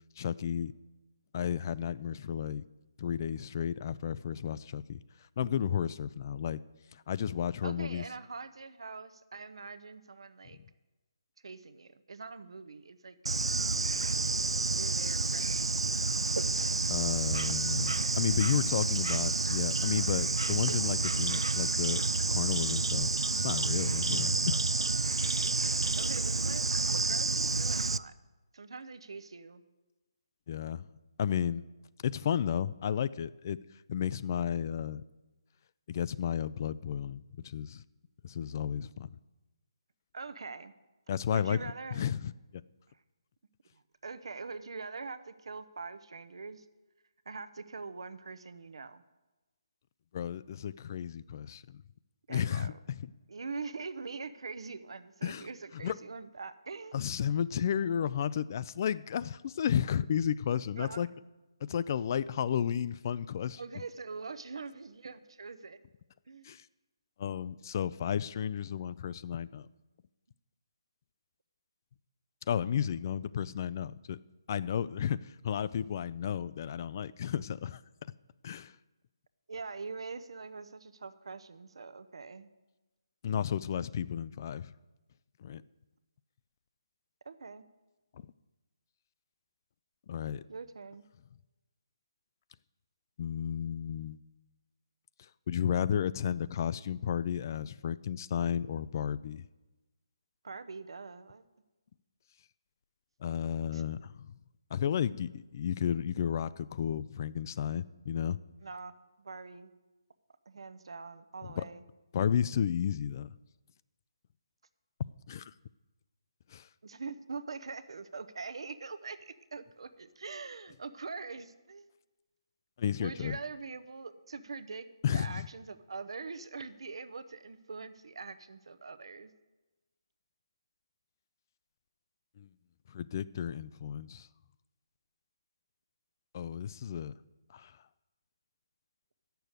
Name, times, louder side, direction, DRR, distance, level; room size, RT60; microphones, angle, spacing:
voice 1, 0.2-0.7 1.3-2.6 3.0-5.0 5.4-6.6 6.9-8.0 16.9-22.0 22.3-24.6 25.2-25.4 30.5-30.8 31.2-31.6 32.0-33.6 33.9-35.0 35.9-37.8 38.2-39.2 41.1-42.6 50.1-51.8 52.3-52.7 55.2-55.5 55.8-56.0 56.9-61.1 61.6-63.6 66.4-66.6 67.2-69.7 72.5-74.2 74.5-77.8 78.4-78.7 83.2-84.7 85.4-85.6 90.1-90.4 93.2-94.2 95.5-99.4 103.2-104.3 104.7-108.4 111.6-111.7 112.1-113.3 115.3-115.5 116.5-116.7 122.8-123.4 125.0-125.5 132.4-132.5 132.9-134.3 136.3-137.1 137.5-137.7, left 8 dB, 40° left, 18 dB, 0.3 m, -32 dB
voice 2, 7.6-10.6 11.4-13.2 14.7-15.6 25.9-28.1 28.5-29.6 40.1-40.7 41.3-42.1 43.7-46.7 47.3-49.0 52.3-52.8 53.3-57.0 60.8-61.1 63.6-65.8 66.3-66.5 79.5-82.5 87.2-87.7 90.5-91.0 100.4-101.4 103.7-103.8 108.6-109.7 110.5-111.8 116.8-121.9 123.0-129.3, right 4 dB, 70° right, 12 dB, 0.7 m, -43 dB
Bird / Insect, 13.3-28.0, right 3 dB, 90° right, 0.3 m, -29 dB
8.8 x 6.8 x 8.1 m, 1.1 s
figure-of-eight pair, 155°, 3 cm